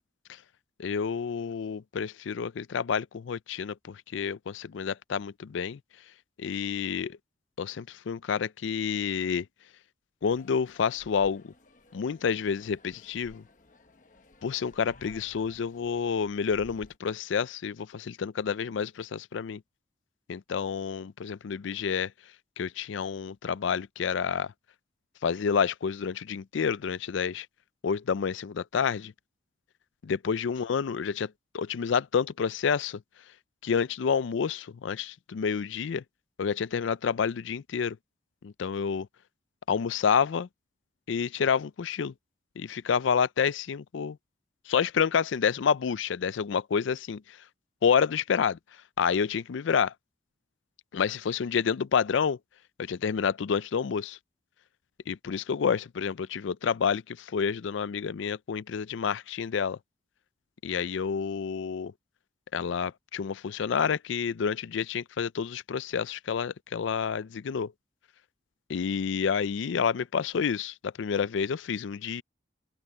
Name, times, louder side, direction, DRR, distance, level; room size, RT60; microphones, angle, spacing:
voice 1, 0.8-5.8 6.4-7.2 7.6-9.5 10.2-11.5 11.9-13.4 14.4-19.6 20.3-22.1 22.6-24.5 25.2-27.5 27.8-29.1 30.0-33.0 33.6-36.0 36.4-38.0 38.4-39.1 39.7-40.5 41.1-42.1 42.6-44.2 44.7-47.4 47.8-48.6 49.0-49.9 50.9-52.4 52.8-54.2 55.1-59.8 60.6-61.9 62.5-67.7 68.7-72.2, left 6 dB, 75° left, 0.4 m, -29 dB
Universidad Catolica Andres Bello Caracas. Cafe, 10.3-17.0, left 2 dB, 40° left, 1.1 m, -56 dB
open air
head